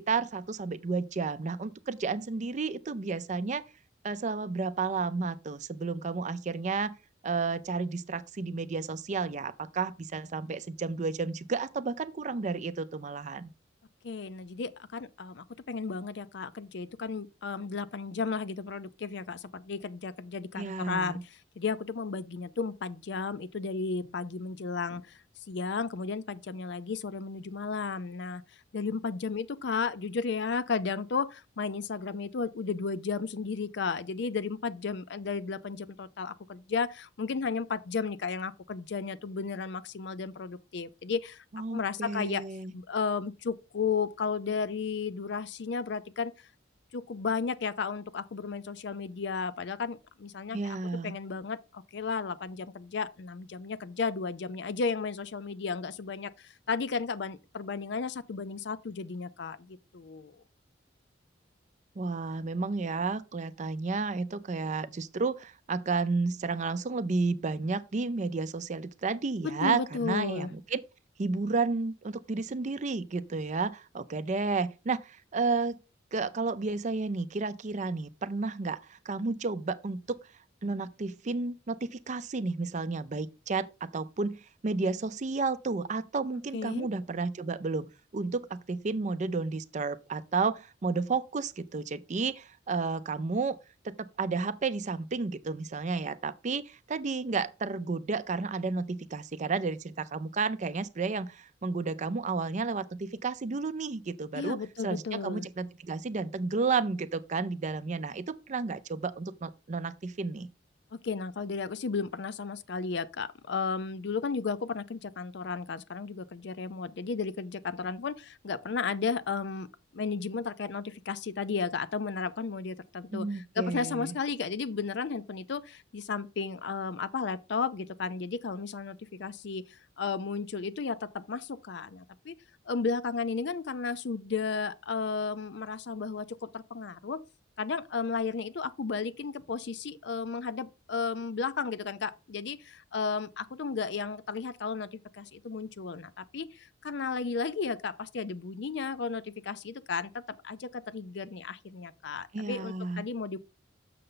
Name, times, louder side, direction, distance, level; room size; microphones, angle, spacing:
voice 1, 0.0-3.6 4.0-7.0 7.2-13.5 20.6-21.2 41.5-42.7 50.5-51.1 62.0-70.8 71.2-75.8 76.1-80.2 80.6-87.9 88.1-93.6 93.8-104.6 104.8-110.5 123.1-124.2 152.3-153.0, right 4 dB, 40° right, 0.5 m, -32 dB
voice 2, 14.0-21.2 21.6-25.2 25.5-28.4 28.7-41.4 41.7-42.5 42.7-46.3 46.9-50.8 51.0-60.3 69.4-70.5 86.5-86.9 104.3-105.5 110.9-119.7 119.9-132.3 132.7-137.2 137.6-153.4, left 5 dB, 65° left, 0.5 m, -34 dB
6.7 x 6.6 x 3.8 m
head